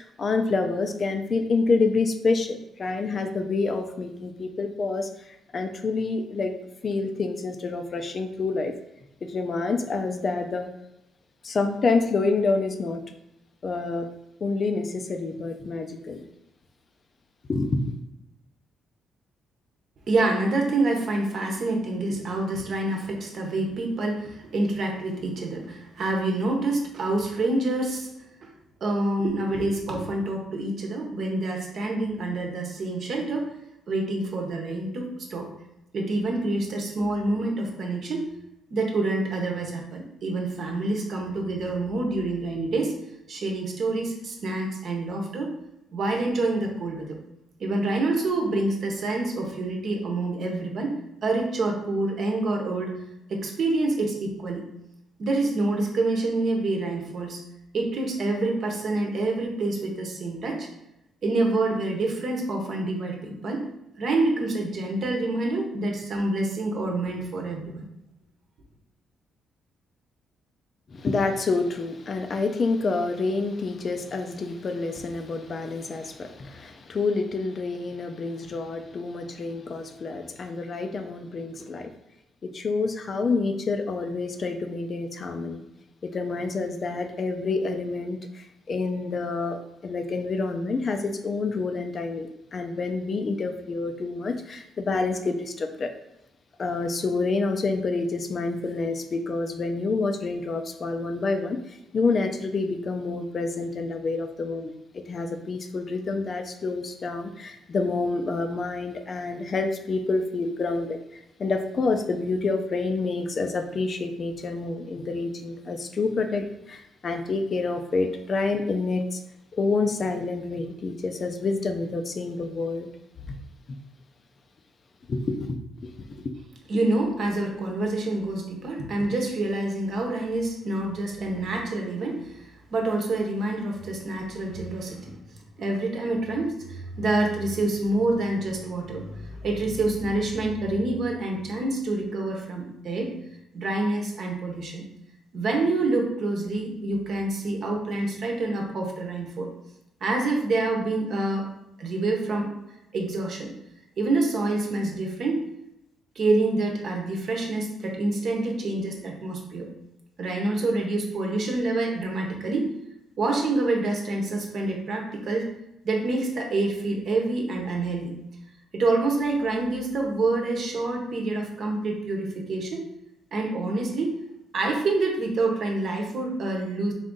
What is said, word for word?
on flowers can feel incredibly special. Rain has the way of making people pause and truly like feel things instead of rushing through life. It reminds us that the sometimes slowing down is not uh, only necessary but magical. Yeah, another thing I find fascinating is how this rain affects the way people interact with each other. Have you noticed how strangers um, nowadays often talk to each other when they are standing under the same shelter waiting for the rain to stop? It even creates a small moment of connection that wouldn't otherwise happen. Even families come together more during rainy days, sharing stories, snacks, and laughter while enjoying the cool weather. Even rain also brings the sense of unity among everyone, a rich or poor, young or old, experience it equally. There is no discrimination in a way rain falls. It treats every person and every place with the same touch. In a world where difference often divide people, rain becomes a gentle reminder that some blessing are meant for everyone. That's so true. And I think uh, rain teaches us deeper lesson about balance as well. Too little rain uh, brings drought, too much rain causes floods, and the right amount brings life. It shows how nature always tries to maintain its harmony. It reminds us that every element in the like environment has its own role and timing, and when we interfere too much, the balance gets disrupted. Uh, so rain also encourages mindfulness because when you watch raindrops fall one by one, you naturally become more present and aware of the moment. It has a peaceful rhythm that slows down the mom, uh, mind and helps people feel grounded. And of course, the beauty of rain makes us appreciate nature more, encouraging us to protect and take care of it. Rain, in its own silent way, teaches us wisdom without saying a word. You know, as our conversation goes deeper, I'm just realizing how rain is not just a natural event, but also a reminder of this natural generosity. Every time it rains, the earth receives more than just water. It receives nourishment, renewal, and chance to recover from air, dryness, and pollution. When you look closely, you can see how plants brighten up after rainfall, as if they have been uh, revived from exhaustion. Even the soil smells different, carrying that earthy freshness that instantly changes the atmosphere. Rain also reduces pollution level dramatically, washing away dust and suspended particles that makes the air feel heavy and unhealthy. It almost like rain gives the world a short period of complete purification. And honestly, I feel that without rain, life would uh, lose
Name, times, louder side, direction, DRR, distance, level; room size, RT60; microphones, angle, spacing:
voice 1, 0.0-6.5 6.8-8.7 9.2-10.7 11.4-13.0 13.6-14.1 14.4-16.2 17.5-17.9 70.9-81.9 82.4-85.6 86.0-95.9 96.6-119.2 119.5-122.9 123.3-123.4 125.1-125.6 125.8-126.2, left 3 dB, 45° left, 7 dB, 0.4 m, -28 dB
voice 2, 20.1-28.1 28.4-28.5 28.8-33.5 33.9-35.5 35.9-38.3 38.7-42.9 43.3-45.5 45.9-47.2 47.6-53.0 53.3-54.6 55.2-57.4 57.7-60.7 61.2-63.7 64.0-67.8 126.7-132.4 132.7-135.1 135.6-143.1 143.5-144.9 145.3-149.5 150.0-151.5 151.8-152.5 152.9-153.5 154.0-155.4 156.1-159.7 160.2-162.7 163.2-165.5 165.8-168.1 168.7-172.8 173.3-174.2 174.5-176.9, right 2 dB, 55° right, 1 dB, 0.9 m, -27 dB
3.8 x 2.6 x 3.7 m, 0.87 s
cardioid pair, 90°, 0 cm